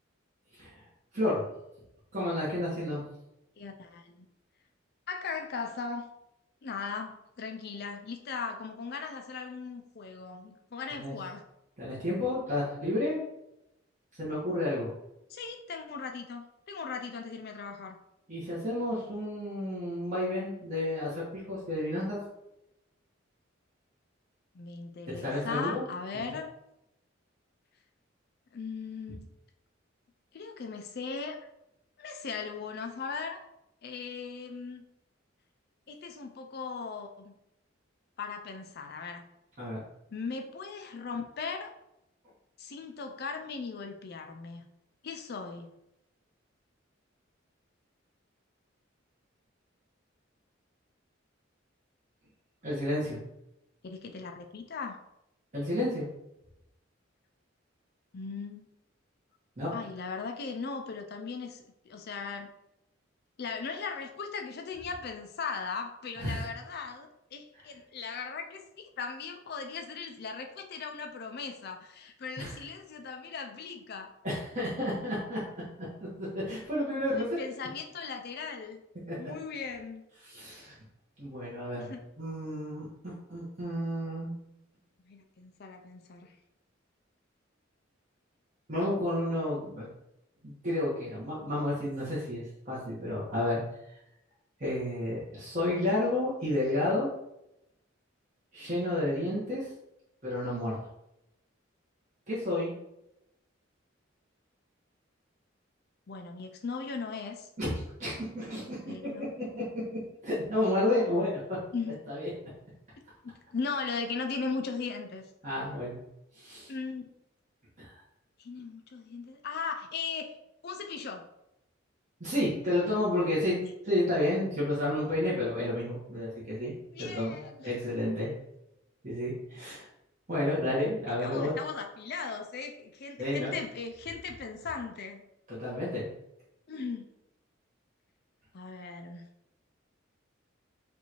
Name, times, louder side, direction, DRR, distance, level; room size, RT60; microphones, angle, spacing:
voice 1, 1.1-1.5 2.1-3.0 10.9-11.1 11.8-13.2 14.2-14.9 18.3-22.2 25.1-25.9 39.6-39.8 52.6-53.2 55.5-56.1 59.6-59.7 66.2-66.4 72.4-72.6 74.2-75.4 76.2-77.5 79.0-79.3 80.2-80.8 81.2-84.4 88.7-89.9 90.4-93.6 94.6-97.1 98.5-99.7 100.2-100.8 102.3-102.7 107.6-107.7 108.0-108.9 109.5-109.6 110.2-111.4 112.1-112.3 115.4-116.0 116.3-116.7 117.8-118.0 122.2-126.7 127.0-128.3 129.0-129.9 130.3-131.5 133.2-133.5 135.5-136.1, left 1 dB, 40° right, -8 dB, 1.4 m, -31 dB
voice 2, 3.6-4.3 5.1-6.1 6.6-11.4 15.3-18.0 24.5-26.5 28.5-29.3 30.3-31.4 32.0-33.4 33.8-34.8 35.9-37.3 38.2-39.2 40.1-41.7 42.6-44.6 45.0-45.7 53.8-55.0 58.1-58.7 59.7-62.5 63.4-74.1 77.0-78.8 79.2-80.0 81.8-82.1 85.0-86.3 106.1-107.5 108.9-109.3 111.7-112.0 113.2-115.3 116.7-117.1 118.4-120.4 120.6-121.3 126.9-127.8 131.2-135.2 136.7-137.1 138.5-139.3, left 5 dB, 55° left, 4 dB, 0.4 m, -38 dB
5.4 x 2.6 x 3.0 m, 0.85 s
head